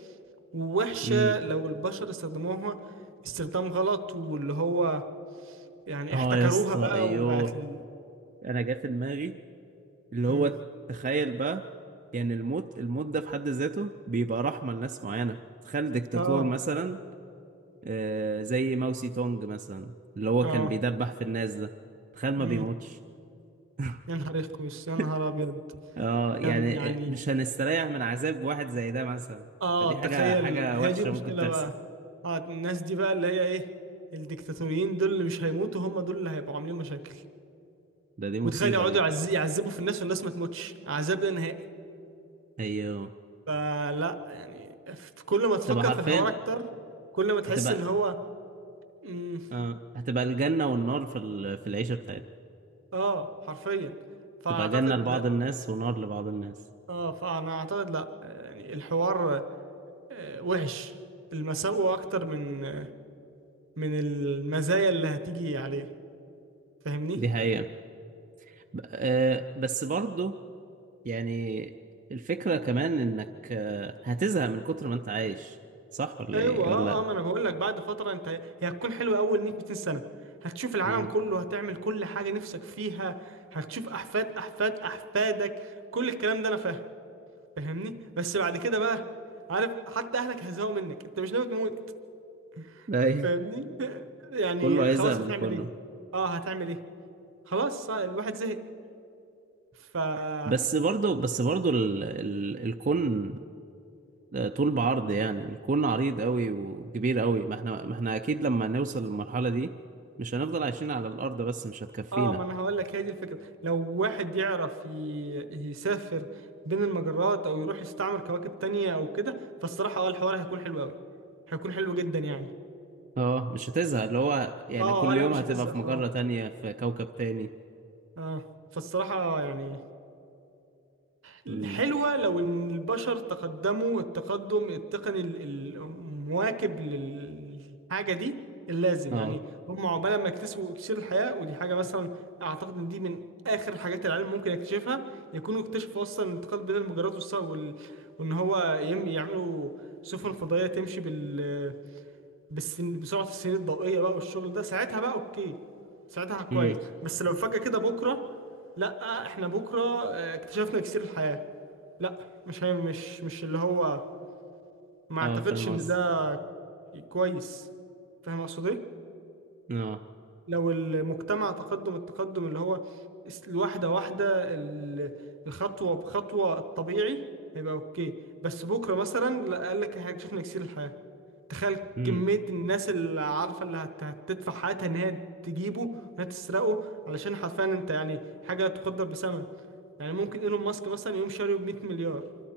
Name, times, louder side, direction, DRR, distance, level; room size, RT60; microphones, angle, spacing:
voice 1, 0.5-2.8 3.2-5.0 5.9-7.8 10.3-10.5 16.1-16.5 20.4-20.7 22.4-22.6 24.1-25.6 26.4-27.2 29.6-31.7 32.2-33.6 34.1-37.2 38.4-41.5 43.5-46.7 47.1-48.1 49.0-49.4 52.9-53.9 54.4-55.2 56.9-59.4 60.1-60.9 61.3-62.9 63.8-65.9 66.8-67.2 76.3-80.0 80.4-85.5 85.9-86.8 87.6-89.0 89.5-91.7 92.6-92.7 93.2-95.6 96.1-96.8 97.5-98.6 99.9-100.5 112.1-113.4 113.6-116.3 116.6-120.9 121.5-122.5 124.8-126.0 128.2-128.4 128.7-129.8 131.2-137.6 137.9-138.4 138.7-139.4 139.7-142.1 142.4-145.1 145.3-147.9 148.2-149.7 150.0-151.7 152.5-155.6 156.1-156.8 157.0-158.2 158.8-161.4 162.0-162.2 162.5-164.0 165.1-166.4 166.9-167.6 168.3-168.8 170.5-172.8 173.3-175.1 175.4-177.3 177.5-178.1 178.4-180.9 181.5-189.4 190.0-192.2, right 3 dB, 70° right, 11 dB, 0.9 m, -30 dB
voice 2, 6.1-7.5 8.4-9.4 10.1-10.6 10.9-11.6 12.1-15.4 15.6-17.0 17.8-21.7 22.1-23.0 23.8-24.0 25.0-25.1 26.0-29.5 29.9-31.5 38.2-39.0 42.6-43.1 45.7-46.3 47.6-47.8 49.5-52.2 54.6-56.5 67.1-67.7 68.7-70.4 71.0-71.7 72.1-75.6 75.9-77.0 80.8-81.1 92.9-93.3 94.6-95.7 100.5-103.4 104.3-109.7 110.2-112.4 123.2-127.5 131.5-131.8 139.1-139.3 156.5-156.8 165.2-165.8 169.7-170.0 182.0-182.2, right 3 dB, 40° right, 6 dB, 0.5 m, -29 dB
26.0 x 25.0 x 4.4 m, 2.8 s
head